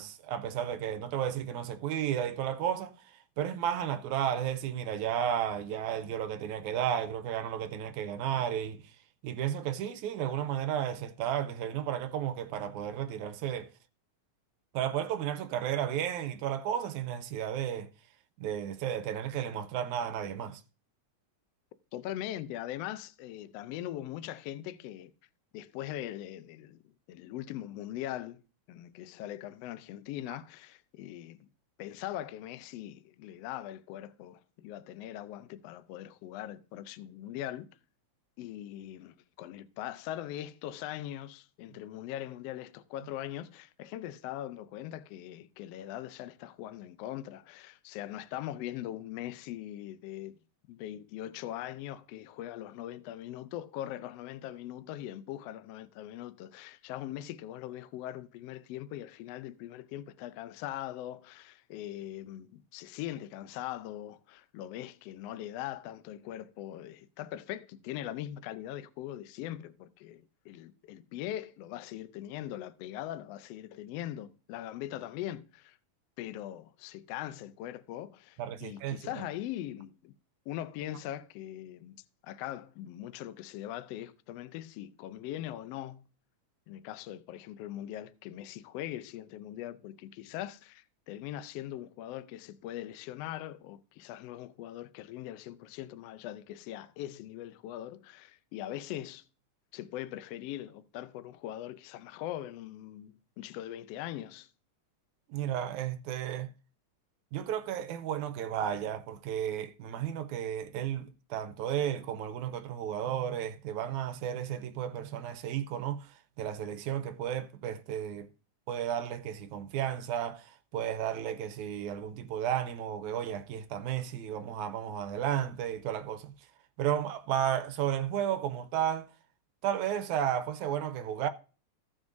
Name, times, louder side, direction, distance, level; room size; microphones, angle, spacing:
voice 1, 0.0-8.8 9.2-13.7 14.7-17.9 18.4-20.6 78.4-79.2 105.3-106.5 107.3-118.3 118.7-126.3 126.8-129.1 129.6-131.3, right 10 dB, 85° right, 2.0 m, -33 dB
voice 2, 21.9-25.1 25.5-26.8 27.1-28.4 28.7-31.5 31.8-37.7 38.4-50.4 50.7-75.8 76.2-80.1 80.5-81.9 82.2-86.0 86.7-99.2 99.7-104.5, left 13 dB, 90° left, 1.4 m, -41 dB
16.5 x 6.2 x 2.6 m
omnidirectional pair, 3.5 m